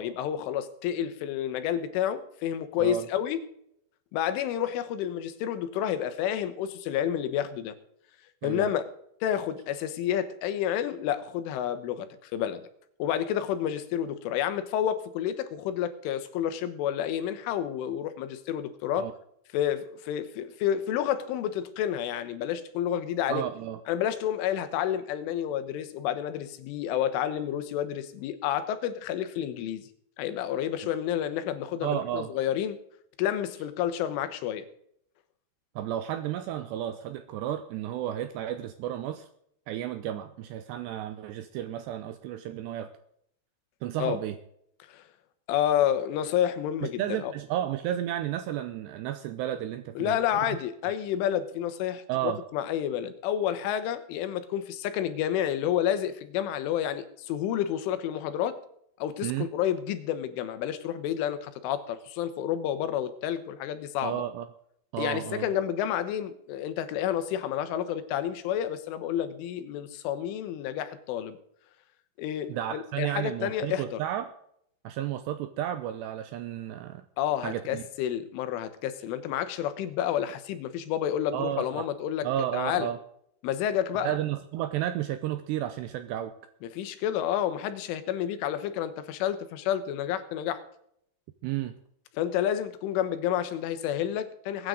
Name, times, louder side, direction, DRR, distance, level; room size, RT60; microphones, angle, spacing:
voice 1, 0.0-3.4 4.1-7.8 8.4-8.9 9.2-12.6 13.0-19.1 19.5-23.4 23.9-29.9 30.2-32.8 33.2-34.6 44.0-44.2 44.9-45.0 45.5-47.3 50.0-58.6 59.0-64.2 65.0-71.4 72.2-74.0 77.2-82.3 82.5-82.9 83.4-84.2 86.6-90.6 92.2-94.7, left 10 dB, 80° left, 11 dB, 3.5 m, -30 dB
voice 2, 23.3-23.8 31.8-32.3 35.8-39.3 39.7-42.9 43.8-44.4 46.8-50.5 50.9-51.0 52.1-52.4 59.2-59.5 64.0-64.5 64.9-65.5 72.5-74.3 74.8-77.0 77.4-77.8 81.3-81.9 82.2-83.0 84.0-86.3 91.4-91.7, right 11 dB, 80° right, 10 dB, 2.5 m, -32 dB
22.0 x 9.5 x 3.9 m, 0.72 s
omnidirectional pair, 5.6 m